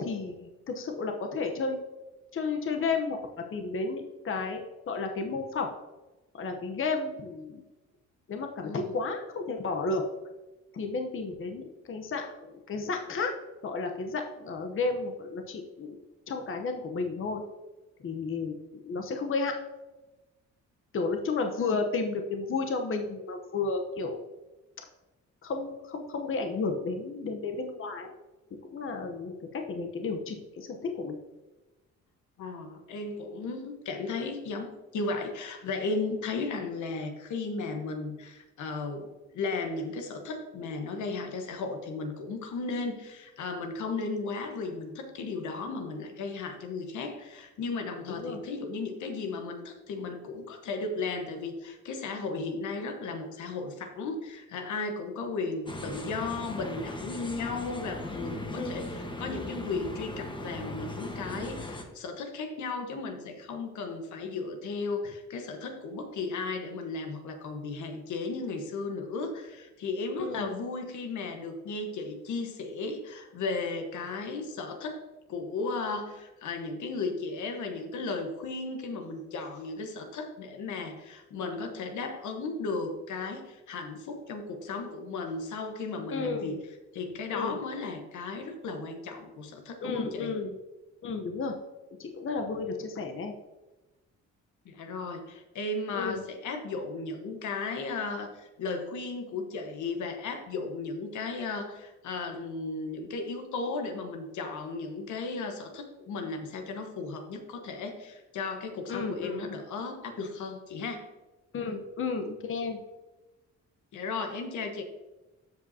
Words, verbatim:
thì thực sự là có thể chơi chơi chơi game hoặc là tìm đến những cái gọi là cái mô phỏng, gọi là cái game. Thì nếu mà cảm thấy quá không thể bỏ được thì nên tìm đến những cái dạng cái dạng khác, gọi là cái dạng uh, game nó chỉ trong cá nhân của mình thôi thì nó sẽ không gây hại. Kiểu nói chung là vừa tìm được niềm vui cho mình mà vừa kiểu không không không gây ảnh hưởng đến đến đến bên ngoài, thì cũng là một cái cách để mình cái điều chỉnh cái sở thích của mình. À, em cũng cảm thấy giống như vậy, và em thấy rằng là khi mà mình uh, làm những cái sở thích mà nó gây hại cho xã hội thì mình cũng không nên uh, mình không nên quá vì mình thích cái điều đó mà mình lại gây hại cho người khác. Nhưng mà đồng thời thì thí dụ như những cái gì mà mình thích thì mình cũng có thể được làm, tại vì cái xã hội hiện nay rất là một xã hội phẳng, à, ai cũng có quyền tự do bình đẳng như nhau, và mình có thể có những cái quyền truy cập vào những cái sở thích khác nhau, chứ mình sẽ không cần phải dựa theo cái sở thích của bất kỳ ai để mình làm, hoặc là còn bị hạn chế như ngày xưa nữa. Thì em rất là vui khi mà được nghe chị chia sẻ về cái sở thích của à, những cái người trẻ, và những cái lời khuyên khi mà mình chọn những cái sở thích để mà mình có thể đáp ứng được cái hạnh phúc trong cuộc sống của mình sau khi mà mình ừ. làm việc. Thì cái đó ừ. mới là cái rất là quan trọng của sở thích, đúng ừ, không chị? Ừ. ừ, đúng rồi. Chị cũng rất là vui được chia sẻ đấy. Dạ rồi, em ừ. uh, sẽ áp dụng những cái uh, lời khuyên của chị và áp dụng những cái uh, uh, những cái yếu tố để mà mình chọn những cái uh, sở thích của mình làm sao cho nó phù hợp nhất có thể cho cái cuộc sống ừ. của em nó đỡ áp lực hơn chị ha. Ừ, ừ, ok em. Dạ rồi, em chào chị.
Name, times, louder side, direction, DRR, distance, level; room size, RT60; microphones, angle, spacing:
voice 1, 0.0-1.8 2.3-4.6 4.9-5.7 6.3-7.6 8.3-10.0 10.7-13.3 13.6-16.0 16.3-17.4 18.0-19.5 20.9-24.2 25.4-28.1 28.7-31.2 48.1-48.4 58.5-58.9 70.2-70.5 86.1-86.6 87.3-87.6 89.8-90.6 91.0-91.5 92.0-93.3 95.9-96.2 108.9-109.5 111.5-112.8, left 4 dB, 45° left, 4 dB, 1.0 m, -32 dB
voice 2, 8.6-8.9 21.6-21.8 32.4-75.0 75.3-86.6 86.9-90.3 94.6-111.1 113.9-114.8, left 3 dB, 75° left, 5 dB, 1.3 m, -35 dB
sound 1, 55.7-61.8, left 1 dB, 15° left, 1.3 m, -38 dB
14.0 x 5.2 x 2.8 m, 1.1 s
cardioid pair, 90°, 30 cm